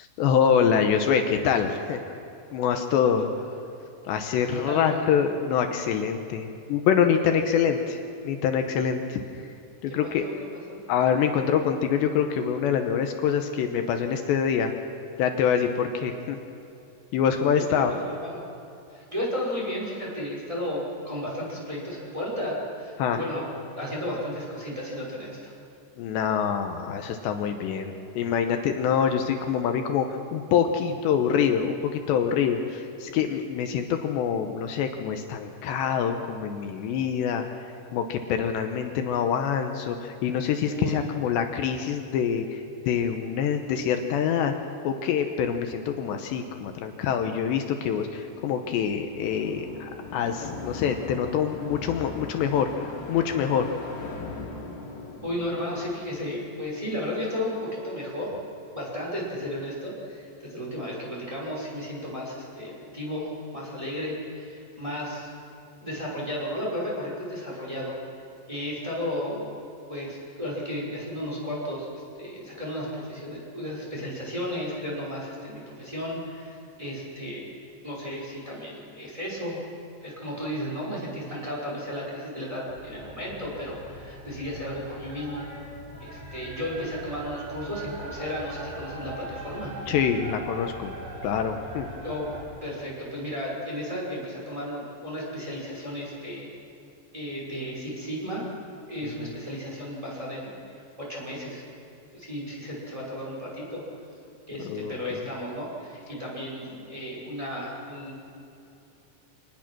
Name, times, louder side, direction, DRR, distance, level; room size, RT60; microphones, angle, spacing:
voice 1, 0.0-2.1 2.5-3.3 4.0-8.0 8.2-9.4 9.8-10.3 10.9-14.7 15.2-16.4 17.1-18.0 23.0-23.2 26.0-44.5 44.8-53.7 89.9-90.9 91.2-91.9 99.0-99.3 104.6-105.2, left 7 dB, 75° left, 5 dB, 2.8 m, -25 dB
voice 2, 2.9-3.3 4.4-5.1 9.9-10.8 17.5-17.8 18.1-18.4 18.9-23.5 23.7-25.5 40.7-41.1 55.2-58.3 58.7-65.3 65.8-67.9 68.5-69.5 69.9-71.9 72.2-77.4 77.8-79.6 80.0-85.4 86.0-89.8 92.0-92.3 92.6-96.5 97.1-98.4 98.9-101.6 102.1-103.8 104.5-108.2, equal, 5° right, -4 dB, 5.3 m, -34 dB
sound 1, 47.8-56.7, left 3 dB, 60° left, 4.8 m, -40 dB
sound 2, 82.7-92.5, right 1 dB, 75° right, 7.3 m, -41 dB
26.0 x 19.0 x 6.2 m, 2.8 s
omnidirectional pair, 5.8 m